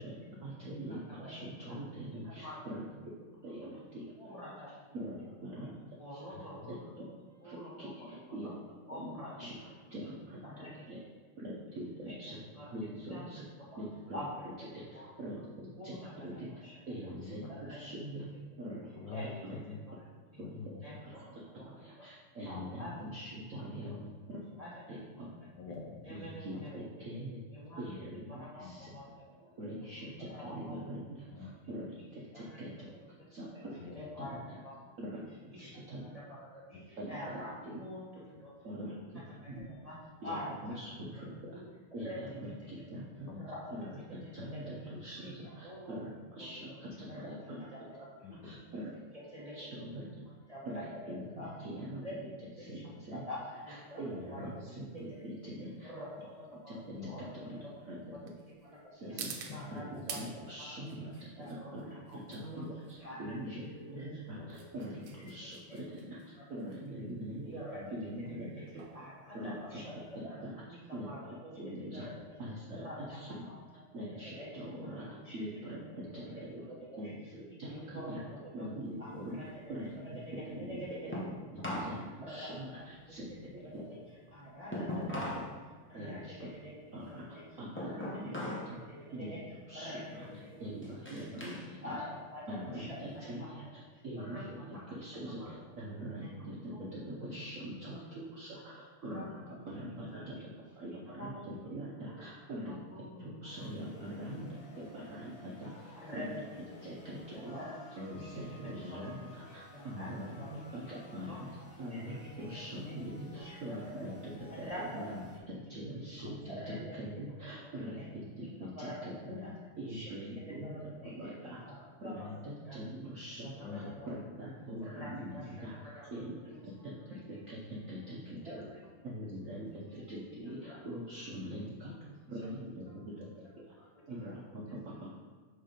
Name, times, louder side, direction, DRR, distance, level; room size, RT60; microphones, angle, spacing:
voice 1, 0.0-2.9 3.4-4.5 4.9-5.7 6.1-6.3 6.7-6.8 7.4-8.5 8.9-10.4 10.7-11.0 11.4-12.4 12.7-13.4 13.8-14.3 14.6-16.5 16.9-18.3 18.6-18.9 19.4-19.5 20.4-20.5 21.0-23.9 24.3-24.4 24.9-25.3 26.1-27.4 27.8-28.9 29.6-32.9 33.3-33.8 34.2-34.6 35.0-36.1 37.0-37.8 38.6-39.7 40.2-41.6 41.9-43.3 43.7-47.7 48.4-48.9 49.5-50.1 50.6-52.3 52.6-53.2 53.7-55.9 56.7-56.8 57.0-58.2 58.9-59.3 59.7-62.0 62.3-67.6 67.9-68.5 69.3-69.6 69.9-70.6 70.9-72.1 72.4-73.5 73.9-76.7 77.0-78.2 78.5-79.4 79.7-81.1 81.5-83.8 84.7-84.9 85.9-86.5 86.9-87.9 88.2-88.8 89.1-89.4 89.7-90.3 90.6-92.1 92.5-102.8 103.2-106.4 106.8-107.6 108.0-111.5 111.8-119.5 119.8-120.7 121.0-121.6 122.0-125.7 126.1-128.6 129.0-132.0 132.3-133.7 134.1-135.1, right 1 dB, 60° right, -6 dB, 0.8 m, -43 dB
voice 2, 0.6-1.0 1.2-1.4 1.7-1.8 2.1-2.6 4.2-4.7 6.0-6.7 7.0-7.1 7.4-8.5 8.9-9.5 10.4-10.7 12.6-12.7 13.1-13.3 13.7-13.8 14.1-14.5 15.8-16.1 16.6-16.7 17.7-17.8 19.1-19.3 20.8-21.2 22.4-23.0 24.6-24.7 26.1-26.8 27.5-27.8 28.4-28.7 28.9-29.0 29.4-29.5 30.3-30.7 32.3-32.6 33.5-33.6 33.9-34.8 35.5-35.8 36.4-36.8 37.1-38.1 38.4-38.5 38.8-39.0 39.4-39.9 40.2-40.6 41.5-41.6 42.0-42.2 43.4-43.6 43.8-43.9 44.5-44.6 45.2-45.9 46.4-46.5 47.1-47.3 47.7-48.4 48.7-48.8 49.3-49.6 50.5-50.8 51.3-51.5 52.0-52.1 52.6-52.7 53.3-53.4 53.7-54.0 54.3-54.5 54.7-55.0 55.8-56.7 57.1-57.2 59.5-59.8 60.1-60.2 61.4-61.8 62.1-62.2 63.0-63.4 63.9-64.2 64.5-64.6 66.4-66.5 67.0-67.1 67.4-67.8 68.5-68.6 68.9-69.9 70.2-70.3 70.7-71.5 71.9-72.1 72.7-73.0 73.5-73.6 74.0-74.1 74.4-74.5 74.8-75.4 76.7-77.1 77.9-78.1 78.6-78.7 79.0-79.4 80.0-80.9 82.2-82.5 83.5-83.7 84.3-84.9 85.9-86.2 86.5-86.6 87.3-87.4 87.8-88.0 89.1-89.4 89.7-90.0 91.4-91.5 91.8-93.6 94.2-94.4 94.9-95.0 96.2-96.4 96.7-96.8 99.1-99.2 99.5-99.7 100.1-100.3 100.9-101.6 102.9-103.7 105.9-106.3 107.5-107.7 108.9-109.1 109.7-110.5 111.0-111.4 111.9-112.0 112.4-112.5 113.4-113.7 114.5-115.1 116.5-116.8 118.0-118.1 118.7-118.9 119.4-119.5 119.9-120.1 120.6-120.7 121.0-121.3 121.7-122.3 122.7-122.8 124.8-125.4 125.8-126.2 126.5-126.6 127.1-127.2 128.4-128.7 130.3-130.4 130.6-130.8 133.9-134.0, equal, 25° right, -8 dB, 1.0 m, -46 dB
voice 3, 6.3-6.7 9.4-9.5 12.6-12.9 15.7-15.8 17.4-17.5 18.1-18.2 18.9-19.2 19.5-19.8 20.4-21.0 22.5-22.7 23.8-24.1 25.5-26.1 26.5-26.6 28.6-29.0 31.3-31.5 33.8-34.0 36.7-36.8 43.3-43.8 48.2-48.5 52.9-53.0 54.4-54.6 56.9-57.1 59.5-59.6 60.0-60.2 64.3-64.5 65.0-65.1 67.8-67.9 68.2-68.3 77.9-78.2 84.8-85.2 90.3-90.5 95.4-95.5 108.1-108.3 116.1-116.4 116.7-116.8 117.9-118.3 119.3-119.5 120.6-121.1 122.1-122.4 123.6-124.0 128.2-128.4 129.5-129.6, left 5 dB, 70° left, -1 dB, 1.1 m, -48 dB
Opening and closing a screw-top bottle of wine, 53.6-70.2, right 6 dB, 80° right, 1.6 m, -51 dB
sound 1, 78.9-82.0 82.3-85.5 85.9-88.8 89.1-89.5 90.0-91.7 92.1-93.2, left 1 dB, 20° left, 0.3 m, -42 dB
sound 2, 103.5-115.4, left 2 dB, 85° left, 2.1 m, -55 dB
6.5 x 3.3 x 5.1 m, 1.5 s
omnidirectional pair, 2.4 m